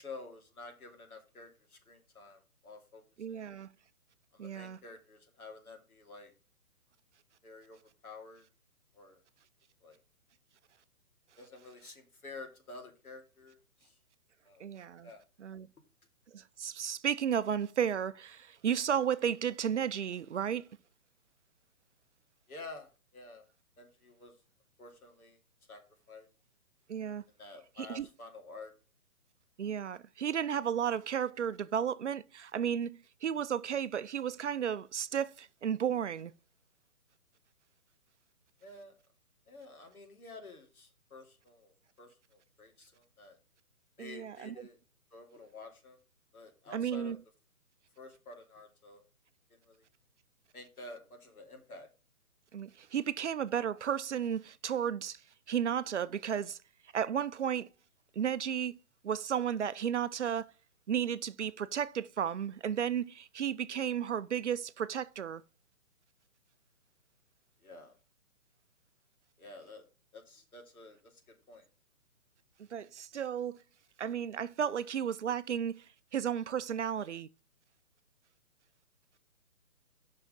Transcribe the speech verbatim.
show is not giving enough characters screen time while focusing Yeah, on the main yeah. characters and having them be like very overpowered or just like doesn't really seem fair to the other characters. Um, Yeah. yeah, Um, s- Speaking of unfair, you saw what they did to Neji, right? yeah, yeah. Denji was unfortunately sacrificed Yeah. in that He, last he final arc. yeah, he didn't have a lot of character development. I mean, he was okay, but he was kind of stiff and boring. Yeah, yeah. I mean, he had his personal personal traits to him that made Yeah, I made mean, it enjoyable to watch him. But I outside of mean, the first part of Naruto, he didn't really make that much of an impact. I mean, he became a better person towards Hinata because at one point Neji was someone that Hinata needed to be protected from, and then he became her biggest protector. Yeah, yeah. That that's that's a that's a good point. But still, I mean, I felt like he was lacking his own personality.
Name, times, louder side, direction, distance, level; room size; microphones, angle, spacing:
voice 1, 0.0-3.0 3.3-3.4 4.3-6.3 7.4-8.5 8.9-9.2 9.8-10.0 11.4-14.0 14.4-14.7 15.0-15.2 22.5-23.5 23.8-24.4 24.8-25.4 25.7-25.8 26.1-26.3 27.4-28.7 38.6-38.9 39.5-43.4 44.0-44.8 45.1-46.0 46.3-47.2 48.0-49.0 49.5-49.8 50.5-51.9 67.6-67.9 69.4-69.8 70.1-71.7, left 3 dB, 75° left, 2.7 m, -50 dB
voice 2, 3.2-3.7 4.4-4.8 14.6-15.1 15.4-15.7 16.3-20.7 26.9-27.2 27.8-28.1 29.6-36.3 44.0-44.7 46.7-47.2 52.5-55.2 55.5-56.6 56.9-57.7 58.2-58.8 59.0-60.4 60.9-65.4 72.7-73.6 74.0-77.3, right 8 dB, 55° right, 0.5 m, -33 dB
5.7 x 5.7 x 5.3 m
hypercardioid pair, 145°, 44 cm